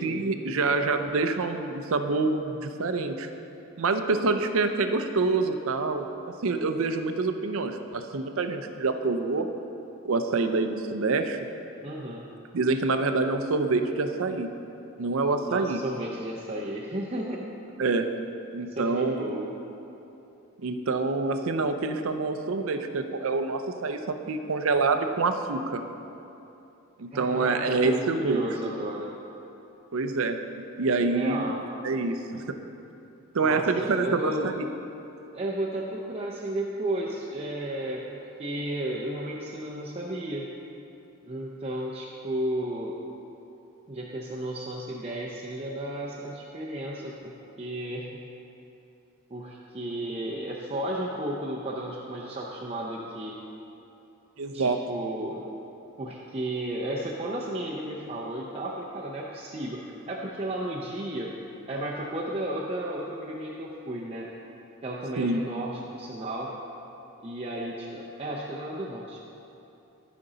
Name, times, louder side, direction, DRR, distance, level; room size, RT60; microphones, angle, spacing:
voice 1, 0.0-3.3 3.8-6.1 6.4-9.5 10.0-11.4 12.5-14.5 15.0-15.8 17.8-18.1 18.5-19.2 20.6-25.8 27.0-28.5 29.9-30.4 30.8-31.4 31.8-32.2 32.5-32.6 33.3-34.7 54.4-54.8 65.2-65.4, right 3 dB, 75° right, 7 dB, 0.5 m, -26 dB
voice 2, 11.8-12.3 15.4-17.4 18.7-19.5 27.1-29.1 31.1-31.6 33.4-34.5 35.3-40.5 41.3-42.9 43.9-48.3 49.3-53.4 54.5-55.5 56.0-61.3 61.7-64.3 64.8-66.5 67.2-69.2, right 1 dB, 25° right, -4 dB, 0.5 m, -33 dB
13.5 x 5.2 x 3.9 m, 2.9 s
head